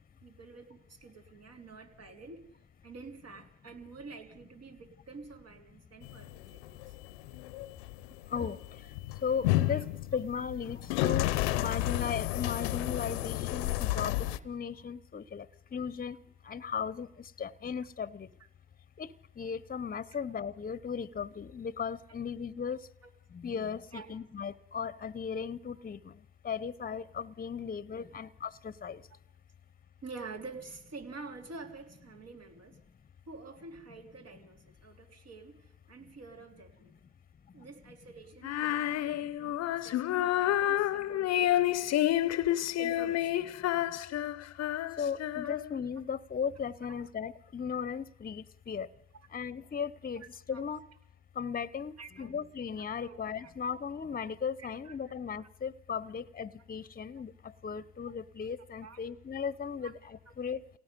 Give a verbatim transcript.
people with schizophrenia are not violent and in fact are more likely to be victims of violence than perpetrators. Oh, so this stigma leads to marginali- marginalization, job discrimination, social exclusion, and housing insta- instability. It creates a massive barrier to recovery because individuals fear seeking help or adhering to treatment, terrified of being labeled and ostracized. Yeah, the stigma also affects family members who often hide the diagnosis out of shame and fear of judgment. This isolation prevents I people from was accessing awareness, wrong. support, They or only seem to pursue me information. faster, So, this faster. means the fourth lesson is that ignorance breeds fear, and fear creates stigma. Combating schizophrenia requires not only medical science but a massive public education effort to replace sensationalism with accurate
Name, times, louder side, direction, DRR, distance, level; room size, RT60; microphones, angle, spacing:
voice 1, 0.2-2.5 2.8-6.9 9.7-9.8 23.9-24.1 30.0-32.8 33.3-37.0 37.5-42.0 42.8-43.5 45.4-45.5 50.5-50.6 52.0-52.3 53.0-53.5 54.6-54.9 58.8-59.0 59.8-59.9, right 4 dB, 55° right, 4 dB, 3.3 m, -48 dB
sound 1, 6.0-14.4, left 16 dB, 85° left, 0.8 m, -32 dB
voice 2, 9.2-9.8 10.1-11.3 11.6-14.2 14.4-15.5 15.7-16.2 16.5-17.1 17.4-18.3 19.0-19.1 19.4-22.8 23.3-26.1 26.4-29.0 45.0-48.9 49.3-50.2 50.5-50.8 51.4-57.3 57.6-60.8, left 6 dB, 30° left, 19 dB, 0.9 m, -36 dB
Female singing, 38.4-45.8, left 13 dB, 55° left, 0.7 m, -29 dB
28.0 x 18.0 x 5.3 m, 0.74 s
hypercardioid pair, 55°, 31 cm